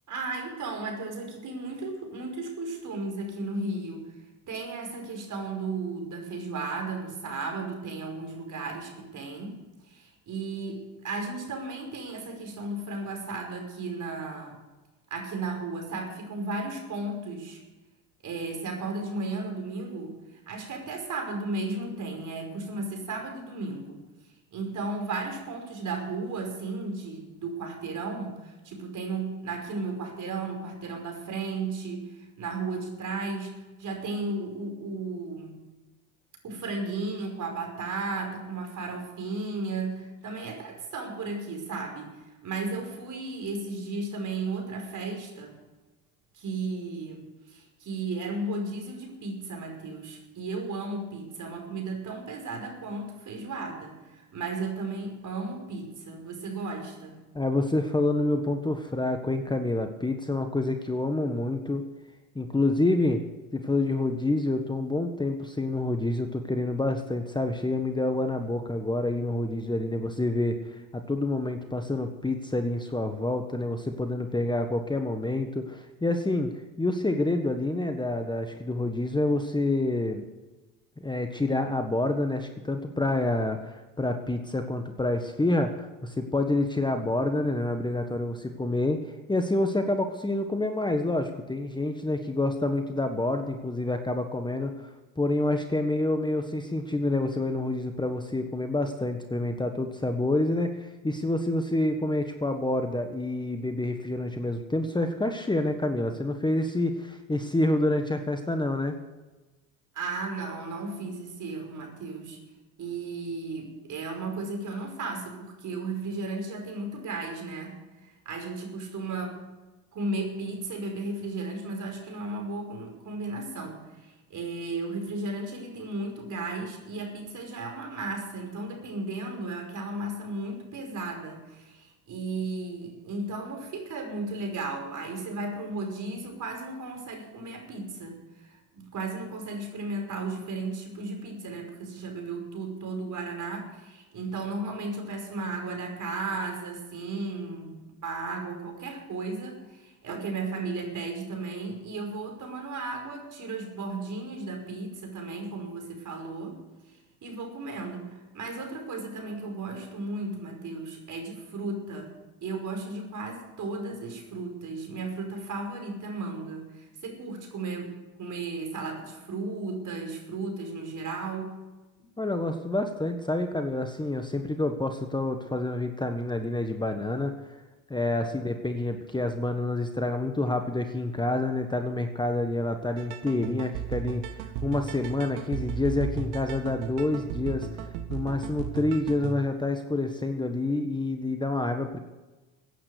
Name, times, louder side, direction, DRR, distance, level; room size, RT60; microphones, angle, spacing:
voice 1, 0.1-4.1 4.5-9.6 9.9-14.6 15.1-17.6 18.2-20.1 20.5-24.0 24.5-35.6 36.4-45.6 46.3-57.2 109.9-112.4 112.8-117.8 118.3-119.3 119.9-156.6 157.2-162.1 162.4-167.9 168.2-171.5, right 3 dB, 45° right, 3 dB, 5.3 m, -35 dB
voice 2, 57.3-61.8 62.3-63.2 63.5-80.2 81.0-89.0 89.3-94.7 95.2-109.0 172.2-177.3 177.9-192.0, left 2 dB, 10° left, 6 dB, 1.5 m, -28 dB
sound 1, 183.0-189.3, right 8 dB, 75° right, 1.6 m, -35 dB
16.0 x 9.2 x 8.2 m, 1.1 s
hypercardioid pair, 70°, 40 cm